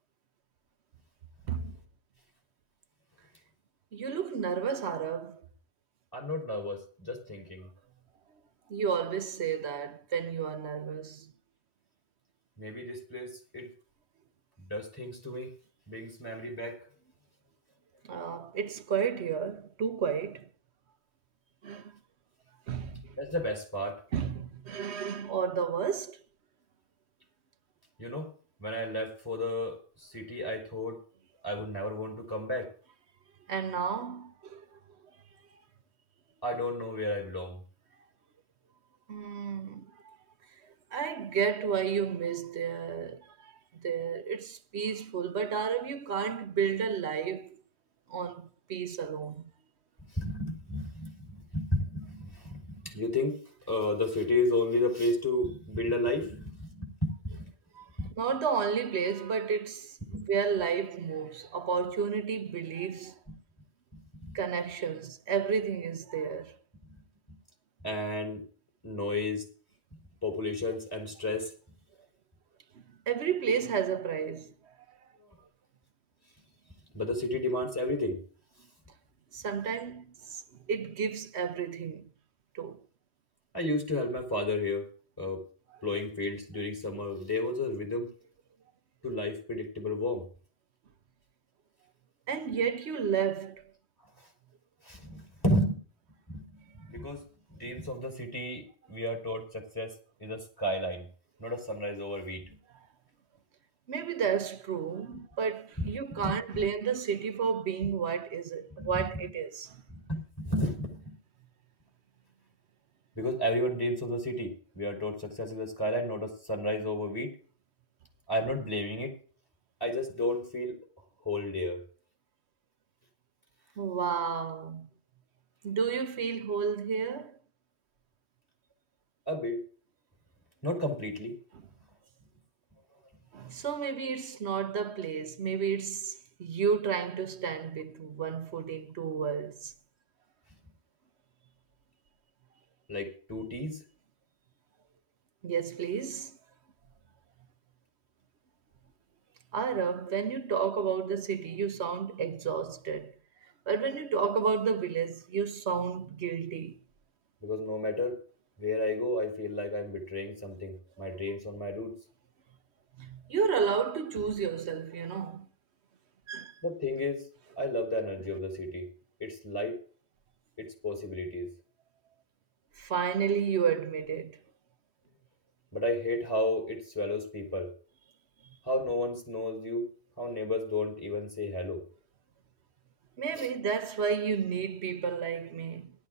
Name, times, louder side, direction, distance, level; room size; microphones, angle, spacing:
voice 1, 3.9-5.4 8.7-11.3 18.1-20.5 21.6-21.9 22.7-23.0 24.1-26.2 33.5-34.6 39.1-39.9 40.9-43.2 43.7-47.5 48.1-49.5 57.8-57.9 58.2-59.9 60.3-63.2 64.3-66.6 73.1-74.5 79.3-80.4 80.7-82.1 82.5-82.8 92.3-93.6 103.9-109.8 123.8-124.9 125.6-127.4 133.3-139.7 145.4-146.3 149.5-153.1 153.7-156.8 161.1-161.2 163.0-165.5 166.3-166.5 172.8-174.4 183.2-185.9, right 7 dB, 70° right, 1.1 m, -31 dB
voice 2, 6.1-7.7 12.6-13.7 14.7-15.5 15.9-16.8 23.2-24.0 28.0-28.3 28.6-31.0 31.4-32.7 36.4-37.6 50.2-53.4 53.7-57.5 58.0-58.1 60.1-60.3 63.3-63.4 64.2-64.4 66.9-67.0 67.3-67.4 67.8-68.4 68.8-69.4 70.2-71.5 76.9-78.2 83.5-84.8 85.2-85.4 85.8-88.1 89.0-90.2 94.9-95.8 96.3-96.4 96.7-97.2 97.5-99.9 100.2-101.1 101.4-102.6 105.8-106.7 108.8-109.2 109.9-111.1 113.2-117.3 118.3-119.1 119.8-120.8 121.2-121.8 129.3-129.6 130.6-131.3 142.9-143.8 157.4-158.2 158.6-161.9 166.6-167.2 167.6-168.8 169.2-169.7 170.6-171.5 175.7-177.7 178.7-179.9 180.2-181.8 183.4-183.5, left 1 dB, 20° left, 4.8 m, -32 dB
20.0 x 12.5 x 2.6 m
omnidirectional pair, 1.2 m